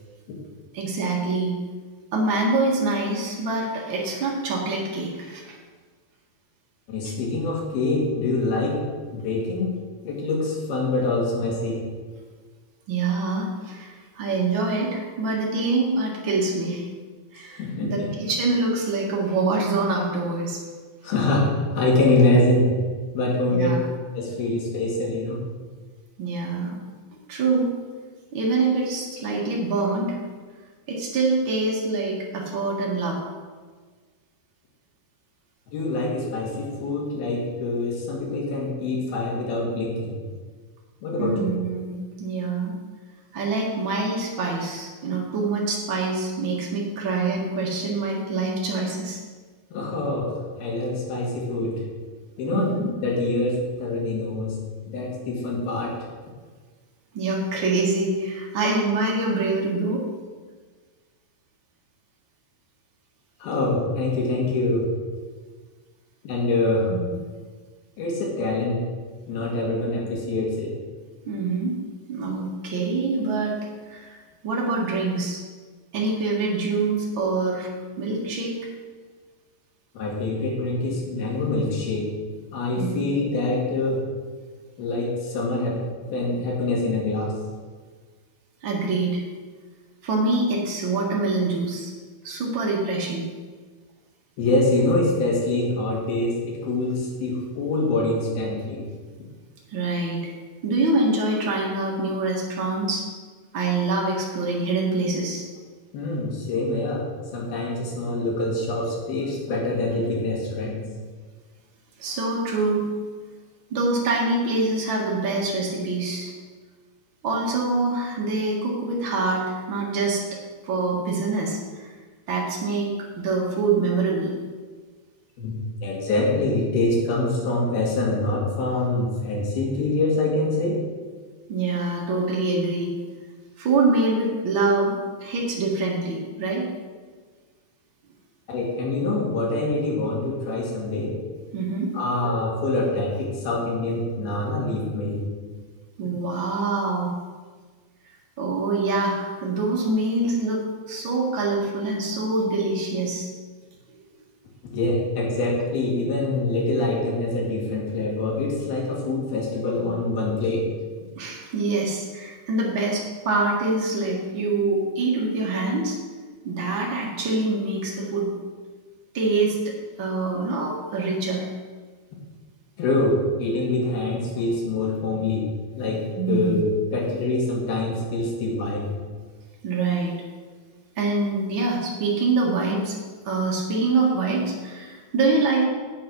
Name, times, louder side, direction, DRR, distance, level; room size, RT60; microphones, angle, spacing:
voice 1, 0.7-1.5 2.1-5.5 7.0-7.1 12.9-16.9 17.3-20.6 23.5-23.8 26.2-26.8 27.3-27.7 28.3-30.1 30.9-33.2 41.2-42.8 43.3-49.2 52.5-52.9 57.1-60.0 66.9-67.0 71.2-71.7 72.1-73.6 73.9-74.2 74.4-75.4 75.9-77.7 78.0-78.6 82.7-83.0 88.6-89.2 90.0-91.9 92.2-93.3 99.7-100.2 100.6-103.0 103.5-105.4 112.0-112.9 113.7-116.3 117.2-120.2 120.6-121.9 122.3-122.9 123.2-124.3 131.5-133.0 133.6-136.7 141.5-141.9 146.0-147.1 148.4-150.6 150.9-153.3 161.1-165.9 166.4-168.3 169.1-169.6 170.0-171.5 176.2-176.6 179.6-180.1 180.9-183.0 183.2-185.6, right 3 dB, 90° right, -3 dB, 1.0 m, -25 dB
voice 2, 6.9-8.8 9.1-9.7 10.0-11.8 17.6-18.1 21.0-22.7 23.1-23.7 24.1-25.4 35.7-40.1 41.0-41.5 49.7-51.7 52.4-54.6 54.9-55.9 63.4-64.9 66.2-66.9 68.0-68.8 69.3-70.7 79.9-82.1 82.5-84.0 84.8-85.8 86.1-87.3 94.4-98.9 105.9-107.0 107.3-110.8 125.4-130.8 138.5-141.1 141.9-145.3 154.7-160.6 172.8-175.5 175.8-176.7 176.9-178.9, left 2 dB, 65° left, -2 dB, 3.9 m, -25 dB
7.9 x 7.7 x 6.1 m, 1.5 s
omnidirectional pair, 5.0 m